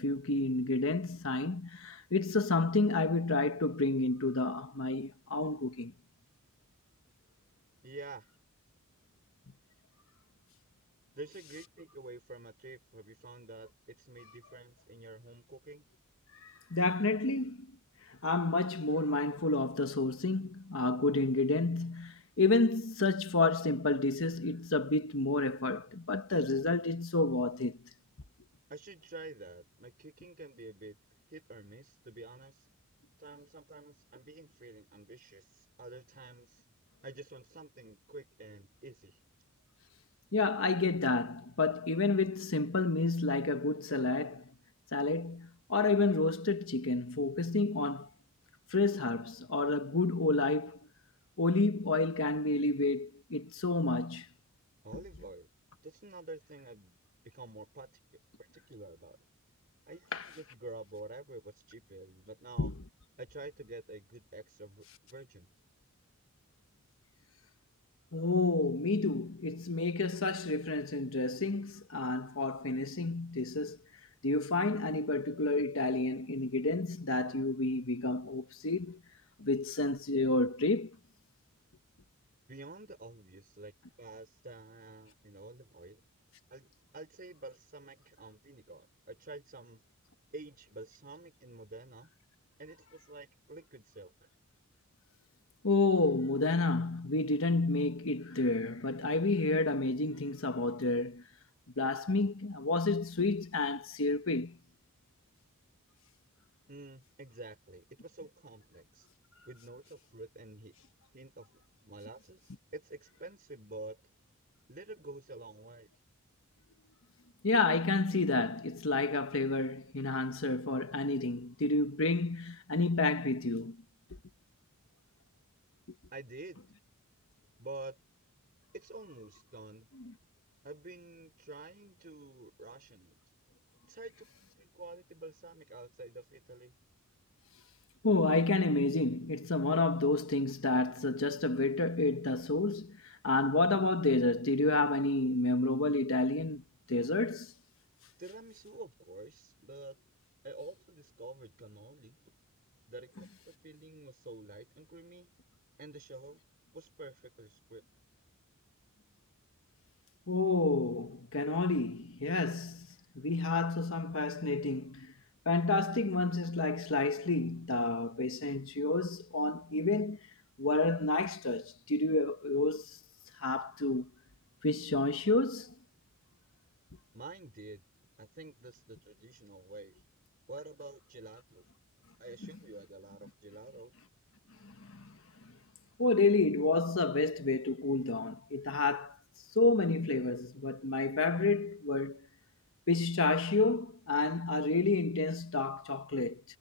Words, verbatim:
few key ingredients sign. It's uh, something I will try to bring into the my own cooking. Yeah, there's a great takeaway from a trip. Have you found that it's made difference in your home cooking? Definitely, I'm much more mindful of the sourcing uh, good ingredients. Even such for simple dishes, it's a bit more effort, but the result is so worth it. I should try that. My cooking can be a bit hit or miss, to be honest. Time, sometimes I'm being feeling ambitious. Other times, I just want something quick and easy. Yeah, I get that. But even with simple meals like a good salad, salad, or even roasted chicken, focusing on fresh herbs or a good olive olive oil can be elevate it so much. Olive oil. That's another thing I've become more partic- particular about. I used to just grab whatever was cheapest, but now I try to get a good extra v- virgin. Oh, me too. It's make a such difference in dressings and for finishing dishes. Do you find any particular Italian ingredients that you be become obsessed with since your trip? Beyond the obvious, like pasta in olive oil, I'd, I'd say balsamic um, vinegar. I tried some aged balsamic in Modena, and it was like liquid silk. Oh, Modena, we didn't make it there, but I we heard amazing things about their balsamic. Was it sweet and syrupy? Mm, exactly. It was so complex, with notes of fruit and hi- hint of molasses. It's expensive, but little goes a long way. Yeah, I can see that. It's like a flavor enhancer for anything. Did you bring any pack with you? I did, but it's almost done. I've been trying to ration it. It's hard to find quality balsamic outside of Italy. Oh, I can imagine. It's a, one of those things that's uh, just a better at the source. And what about desserts? Did you have any memorable Italian desserts? Tiramisu, of course, but I also discovered cannoli. The ricotta filling was so light and creamy, and the shell was perfectly square. Oh, cannoli. Yes, we had so some fascinating, fantastic ones is like slicely the pistachios on even were a nice touch. Did you yours have to pistachios? Mine did. I think that's the traditional way. What about gelato? I assume you had a lot of gelato. Oh, really? It was the best way to cool down. It had so many flavors, but my favorite were pistachio and a really intense dark chocolate.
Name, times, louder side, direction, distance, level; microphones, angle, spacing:
voice 1, 0.0-5.9 16.3-17.7 18.1-27.8 40.3-44.5 44.9-48.1 48.7-50.8 51.4-54.3 60.1-60.3 62.6-62.7 68.1-73.8 74.2-79.0 79.4-80.9 95.6-101.2 101.8-104.6 117.4-123.8 138.0-146.6 146.9-147.5 160.3-162.9 163.1-165.1 165.4-170.2 170.6-173.0 173.4-174.1 174.6-175.7 184.6-185.1 186.0-189.2 189.5-192.3 192.9-196.4, left 3 dB, 65° left, 1.2 m, -30 dB
voice 2, 7.8-8.3 11.1-15.8 28.7-32.7 33.2-36.6 37.0-39.2 54.8-55.5 55.8-57.0 57.2-59.2 59.9-62.7 63.2-65.5 82.5-86.0 86.5-89.8 90.3-92.1 92.6-94.3 106.7-109.1 109.4-110.7 111.1-114.0 114.7-115.9 126.1-126.8 127.6-128.0 128.7-129.9 130.6-133.2 133.8-136.7 148.2-150.0 150.4-152.3 152.9-155.3 155.8-156.4 156.7-157.8 177.1-177.8 178.2-180.0 180.5-181.6 182.2-183.9, right 2 dB, 40° right, 4.8 m, -49 dB
head